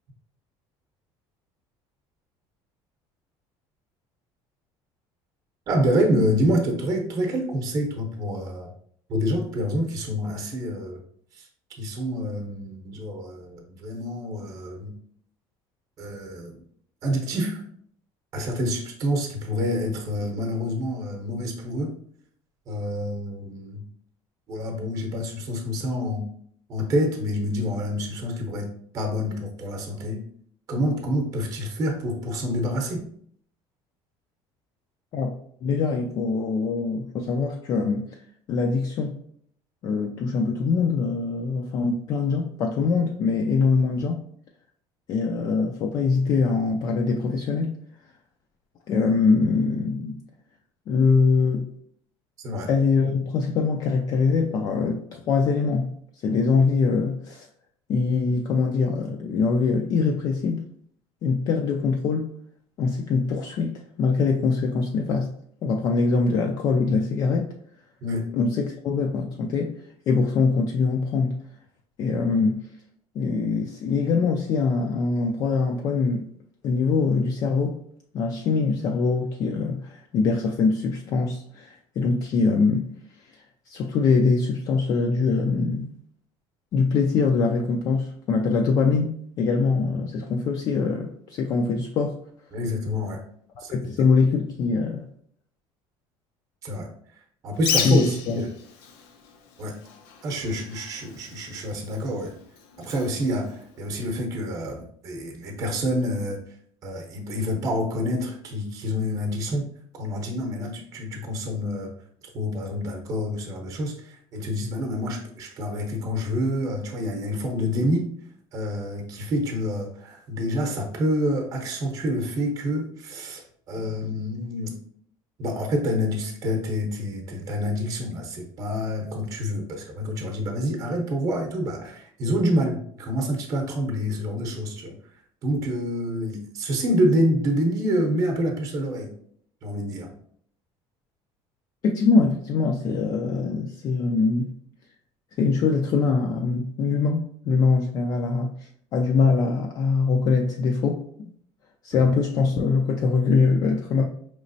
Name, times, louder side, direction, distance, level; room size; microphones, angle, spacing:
voice 1, 5.7-8.7 9.1-11.0 11.3-11.5 11.8-14.9 16.0-16.6 17.0-17.6 18.3-22.0 22.7-23.8 24.5-26.3 26.7-28.7 28.9-30.2 30.7-33.1 52.4-52.7 68.0-68.2 92.5-93.2 93.6-93.9 96.6-96.9 97.4-98.5 99.6-99.8 100.2-102.3 102.8-106.4 106.8-111.9 112.3-118.1 118.5-124.8 125.4-135.0 135.4-139.1 139.6-140.1 151.9-152.0, equal, 30° right, 0.8 m, -27 dB
voice 2, 35.6-38.2 38.5-39.2 39.8-44.2 45.1-47.8 48.9-50.2 50.9-51.7 52.7-55.9 56.2-57.5 57.9-60.7 61.2-62.3 62.8-65.3 65.6-67.6 68.3-69.8 70.1-71.4 72.0-72.7 73.2-76.2 76.6-77.8 78.1-82.9 83.7-85.9 86.7-92.2 93.7-95.0 97.8-98.4 141.8-144.5 145.4-151.3 151.8-154.1, left 4 dB, 35° left, 0.3 m, -23 dB
Bird, 97.5-104.2, left 7 dB, 90° left, 0.6 m, -34 dB
5.0 x 3.1 x 2.6 m
cardioid pair, 180°, 11 cm